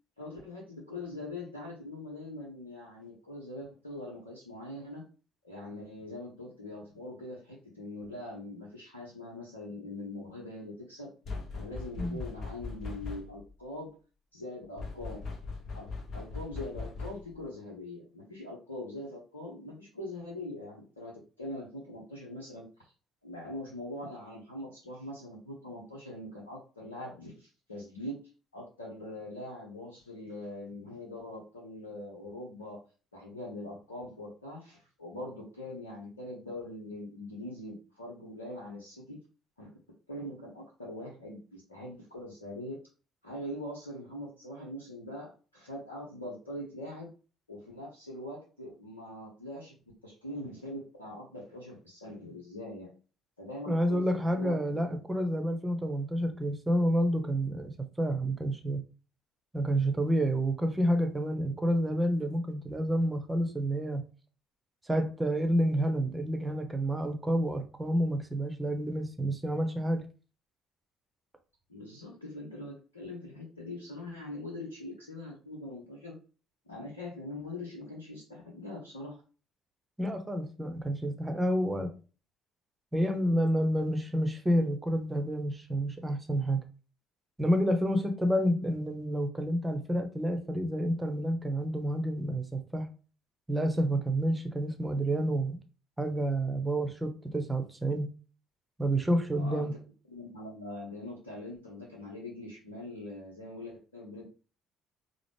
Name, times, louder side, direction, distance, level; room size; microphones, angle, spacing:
voice 1, 0.2-5.0 5.4-11.1 11.5-14.0 14.3-15.3 15.7-22.9 23.2-28.2 28.5-32.8 33.1-39.2 39.6-39.7 40.1-42.8 43.2-47.1 47.5-49.7 50.0-52.9 53.4-54.8 71.7-76.2 76.7-79.2 99.3-99.7 100.1-104.2, left 1 dB, 85° left, 0.7 m, -42 dB
sound 1, 11.2-13.5 14.8-17.4, left 3 dB, 45° left, 0.8 m, -40 dB
voice 2, 53.7-57.7 58.0-58.8 59.5-64.0 64.9-70.0 80.0-81.9 82.9-86.6 87.4-92.9 93.5-95.6 96.0-98.1 98.8-99.7, equal, 15° right, 0.8 m, -29 dB
4.9 x 2.0 x 3.3 m
figure-of-eight pair, 50°, 0 cm